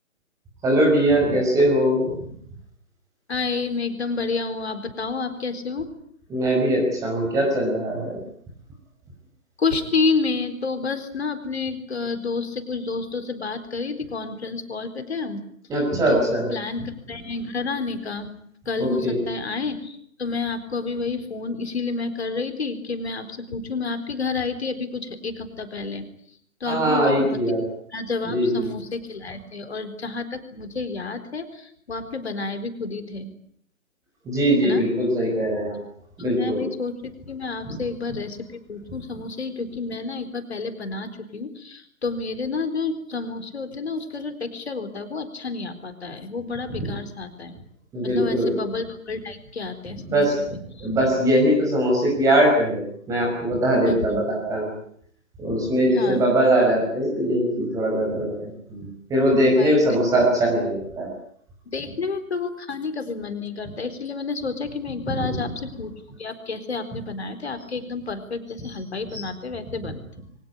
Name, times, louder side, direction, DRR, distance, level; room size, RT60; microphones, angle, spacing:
voice 1, 0.6-2.1 6.3-8.2 15.7-16.5 18.8-19.2 26.7-27.6 28.3-28.7 34.3-35.8 36.2-36.6 37.7-37.8 47.9-48.5 50.1-50.4 50.8-54.8 55.4-61.1 65.1-65.2 69.1-69.2, right 1 dB, 10° right, 0 dB, 5.4 m, -21 dB
voice 2, 3.3-5.9 9.6-15.4 15.7-15.8 16.1-18.3 18.7-26.1 26.6-27.4 27.9-33.3 34.6-34.8 36.2-47.6 48.0-50.9 53.8-54.2 55.9-56.2 59.5-59.8 61.7-70.2, left 4 dB, 50° left, 8 dB, 4.1 m, -30 dB
23.5 x 19.5 x 9.6 m, 0.65 s
figure-of-eight pair, 145°, 41 cm